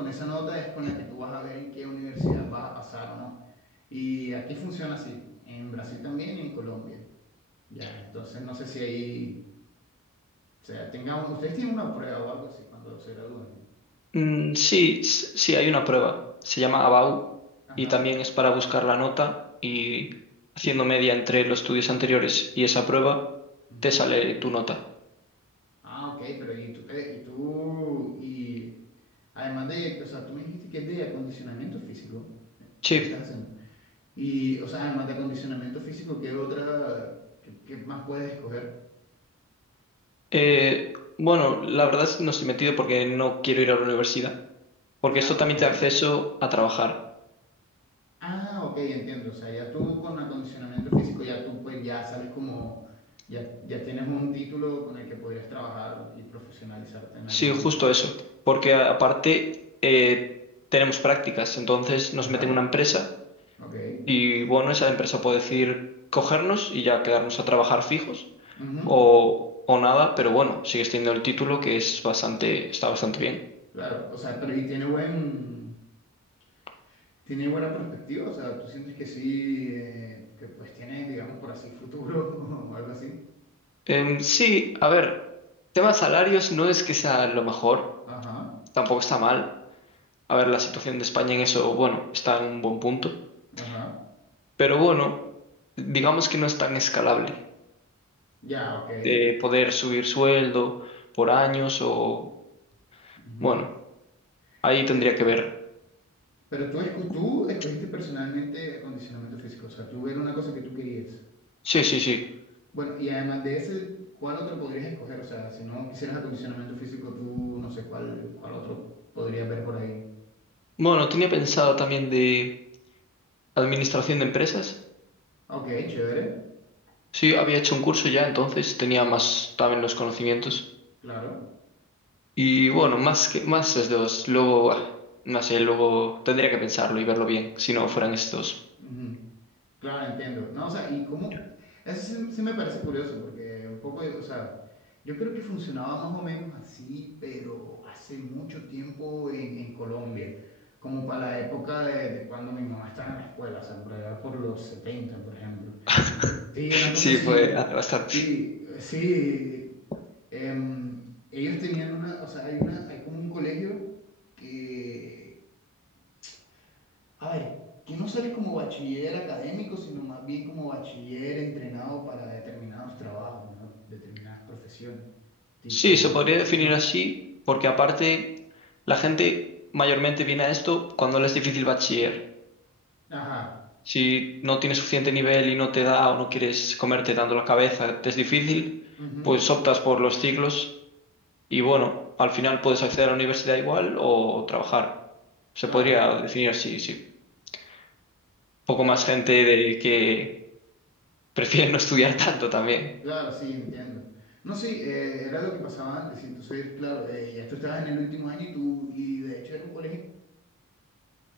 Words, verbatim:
Con esa nota es con la que tú vas a ver en qué universidad vas a pasar o no. Y aquí funciona así, en Brasil también y en Colombia. Ya, entonces no sé si ahí, o sea, tengan, ustedes tienen una prueba o algo así cuando se gradúan. Mm, sí, s- sí, hay una prueba. Se llama ABAU y Ajá, también es para buscar la nota y haciendo media entre los estudios anteriores y esa prueba te ujú. sale tu nota. Ah, ok, pero y tú, te- y tú, y además de, o sea, tú me dijiste que es de acondicionamiento físico, lo que estás Sí. haciendo. Y, o sea, además de acondicionamiento físico, ¿qué otra, qué, qué más puedes escoger? Eh, bueno, la verdad es que no estoy metido porque no quiero ir a la universidad, porque esto Ah, también ok. te da acceso a trabajar. Ah, ok, entiendo. O sea, ya tú con acondicionamiento físico, ya tú pues ya sabes como, ya, ya tienes un título con el que podrías trabajar y profesionalizarte en Sí, algún... justo eso, porque a- aparte eh, tenemos prácticas, entonces nos meten en una Ajá, empresa ok. y bueno, esa empresa puede decir cogernos y ya quedarnos a trabajar fijos Ujú. o, o nada, pero bueno, sigues teniendo el título que es bastante, está bastante bien. Claro, o sea, pero y tiene buen, tiene buena perspectiva, o sea, tú sientes que sí, eh, que pues tiene, digamos, por así futuro o algo así. Em, sí, a ver, tema salarios no es que sea lo mejor, Ajá, tampoco está mal. A ver, la situación de España en eso, bueno, está en un buen punto. ajá. Pero bueno, digamos que no es tan escalable Ya, ok. de poder subir sueldo por años o, Ujú. bueno, ahí tendría que ver. Pero tú, esco- tú escogiste personalmente acondicionamiento físico, o sea, tú era una cosa que tú querías. Sí, sí, sí. Bueno, y además de ese, ¿cuál otro podrías escoger? O sea, si no quisieras acondicionamiento físico, tú no sé cuál, cuál otro podrías ver por ahí. Bueno, tenía pensado también de administración de empresas. Ok, chévere, Sí, había hecho un curso ya, entonces tenía más también los conocimientos. claro. Y bueno, más que más es dos. Luego, ah, no sé, luego tendría que pensarlo y verlo bien, si no fueran estos. Ujú. Claro, entiendo. No, o sea, y cómo, eso sí, sí me parece curioso, porque un poco, o sea, yo creo que funcionaba más o menos así, pero hace mucho tiempo en, en Colombia, como para la época de, de cuando mi mamá estaba en la escuela, o sea, por allá por los setenta por ejemplo. Sí, una cosa Sí, fue así. hace bastante. Sí, sí. Em, ellos tenían una, o sea, hay una, hay como un colegio que, a ver, que no sale como bachiller académico, sino más bien como bachiller entrenado para determinados trabajos, ¿no? Determinadas profesiones. Sí, se podría Tipo, definir ajá, así, porque aparte la gente mayormente viene a esto cuando le es difícil bachiller. ajá, Si no tienes suficiente nivel y no te da o no quieres comerte tanto la cabeza, te es difícil, ujú, pues optas por los ciclos y bueno, al final puedes acceder a la universidad igual o trabajar. Se podría claro. definir así, sí. Poco más gente de que prefiere no estudiar tanto también. Claro, sí, entiendo. No, sí, eh, era lo que pasaba antes, y entonces, claro, eh, ya tú estabas en el último año y tú, y de hecho era un colegio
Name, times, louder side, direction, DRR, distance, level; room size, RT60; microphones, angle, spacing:
voice 1, 0.0-3.4 3.9-7.1 7.7-9.4 10.6-13.6 17.7-18.0 23.7-24.0 25.8-28.7 29.3-32.3 32.9-33.7 34.1-37.1 37.4-38.7 45.1-45.8 48.2-52.8 53.3-57.7 62.2-62.5 63.6-64.1 68.6-68.9 73.7-75.7 76.9-77.0 77.3-83.2 88.1-88.5 93.5-94.0 98.4-99.2 103.2-103.6 104.5-104.6 104.9-105.0 106.5-111.2 112.7-113.9 114.2-118.8 119.1-120.0 125.5-126.4 129.1-129.2 131.0-131.4 138.8-139.2 139.8-144.5 145.0-150.3 150.8-155.9 156.5-157.5 158.1-159.8 160.3-163.8 164.4-165.3 166.2-166.3 167.2-167.5 167.9-175.1 175.6-176.8 183.1-183.5 189.0-189.4 195.6-195.9 198.9-199.1 203.0-204.0 204.4-210.0, equal, 60° left, -5 dB, 1.6 m, -33 dB
voice 2, 14.1-16.2 16.4-17.2 17.8-19.3 19.6-20.1 20.6-23.2 23.8-24.8 32.8-33.0 40.3-40.8 41.2-44.3 45.0-46.9 50.9-51.0 57.3-58.1 58.5-59.4 59.8-60.2 60.7-63.0 64.1-65.8 66.1-68.2 68.9-69.3 69.7-73.4 83.9-85.1 85.7-87.8 88.8-89.4 90.3-93.1 93.6-93.7 94.6-95.1 95.8-97.3 99.0-102.3 103.4-103.7 104.6-105.5 111.6-112.2 120.8-122.5 123.6-124.7 127.1-130.6 132.4-134.9 135.3-138.5 155.9-156.3 156.7-158.2 162.6-162.7 175.7-177.1 177.5-178.3 178.9-179.3 179.7-182.2 183.9-188.6 189.2-190.7 191.5-191.9 192.2-194.9 195.6-196.9 198.7-200.3 201.4-202.9, left 3 dB, 25° left, 7 dB, 0.5 m, -22 dB
10.5 x 3.8 x 3.5 m, 0.84 s
head